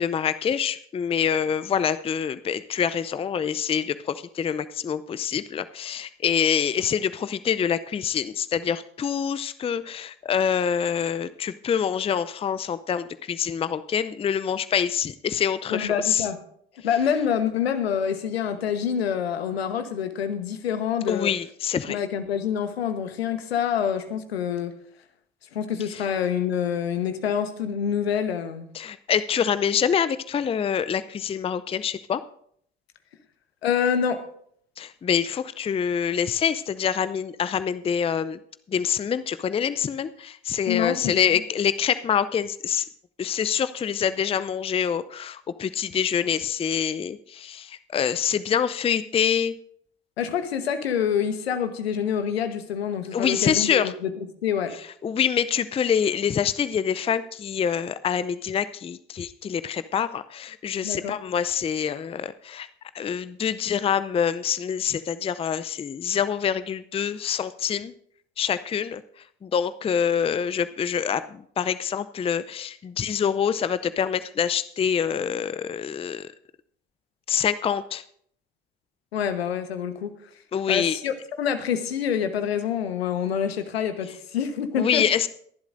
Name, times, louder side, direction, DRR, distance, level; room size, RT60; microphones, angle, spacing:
voice 1, 0.0-16.3 21.1-22.0 25.9-26.1 28.7-32.2 34.8-38.4 38.7-42.9 43.2-49.5 53.1-53.9 55.0-62.7 62.9-67.9 68.4-69.0 69.4-76.3 77.3-78.0 80.5-81.0 84.7-85.3, left 8 dB, 20° left, 14 dB, 0.5 m, -26 dB
voice 2, 15.7-16.4 16.8-21.3 21.9-24.8 25.5-28.7 33.6-34.2 40.7-41.4 50.2-54.1 54.4-54.7 60.8-61.2 79.1-80.1 80.7-85.0, left 8 dB, 80° left, 9 dB, 1.2 m, -26 dB
22.0 x 11.0 x 2.6 m, 0.64 s
figure-of-eight pair, 65°, 31 cm